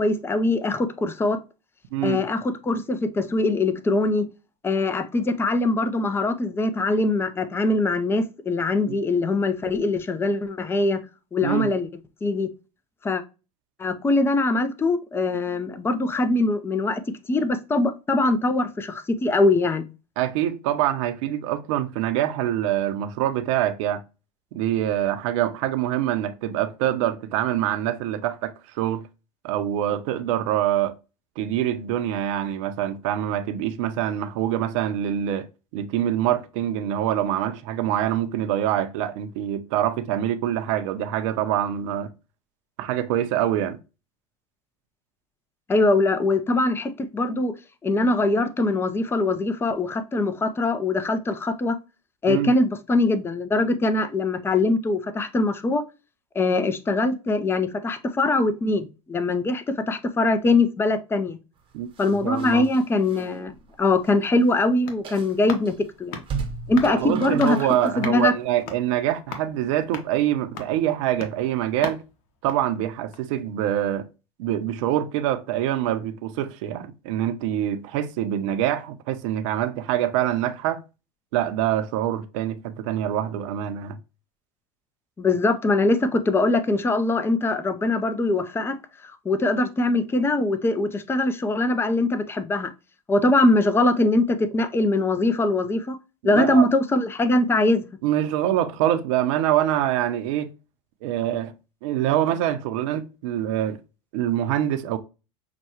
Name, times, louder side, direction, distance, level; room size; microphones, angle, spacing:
voice 1, 0.0-1.4 2.0-4.3 4.6-11.0 11.3-11.9 12.2-12.5 13.0-13.2 13.8-17.0 17.3-19.8 45.7-47.5 47.8-51.8 52.2-55.8 56.3-61.4 62.0-63.5 63.8-66.2 66.7-67.6 68.0-68.3 85.2-92.7 93.1-96.0 96.2-97.8, left 2 dB, 15° left, 0.5 m, -22 dB
voice 2, 1.9-2.2 8.9-9.0 11.4-11.7 20.2-24.0 24.5-29.0 29.4-30.9 31.4-35.5 35.7-42.1 42.8-43.8 52.3-52.5 61.7-62.7 66.8-72.0 72.4-74.1 74.4-80.8 81.3-84.0 96.2-96.7 98.0-100.5 101.0-101.5 101.8-103.8 104.1-105.0, right 11 dB, 65° right, 0.6 m, -25 dB
sound 1, 61.9-64.2 64.5-64.6 65.0-65.7 66.2-68.1 68.4-68.6, right 5 dB, 30° right, 0.8 m, -35 dB
sound 2, 63.8-73.4 73.7-73.8, left 5 dB, 60° left, 1.0 m, -41 dB
5.7 x 2.3 x 2.9 m
hypercardioid pair, 100°, 18 cm